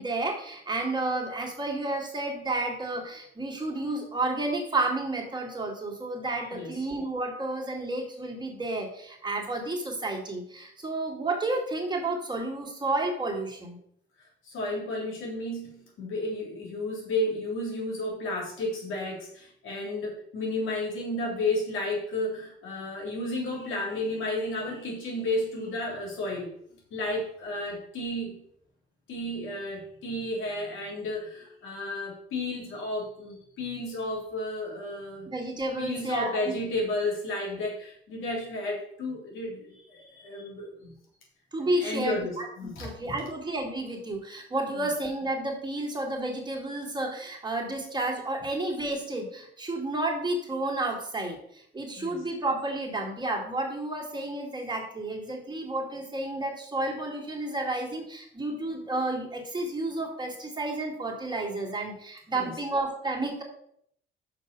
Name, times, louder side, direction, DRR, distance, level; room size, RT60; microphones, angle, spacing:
voice 1, 0.0-13.8 35.3-36.6 41.5-63.4, right 2 dB, 20° right, 1 dB, 2.3 m, -31 dB
voice 2, 14.4-26.5 26.9-28.4 29.1-35.3 35.8-40.9 41.6-42.9 44.7-44.8 52.0-52.2 62.3-62.5, left 1 dB, 85° left, -2 dB, 3.3 m, -32 dB
6.4 x 5.2 x 6.1 m, 0.67 s
cardioid pair, 90°, 20 cm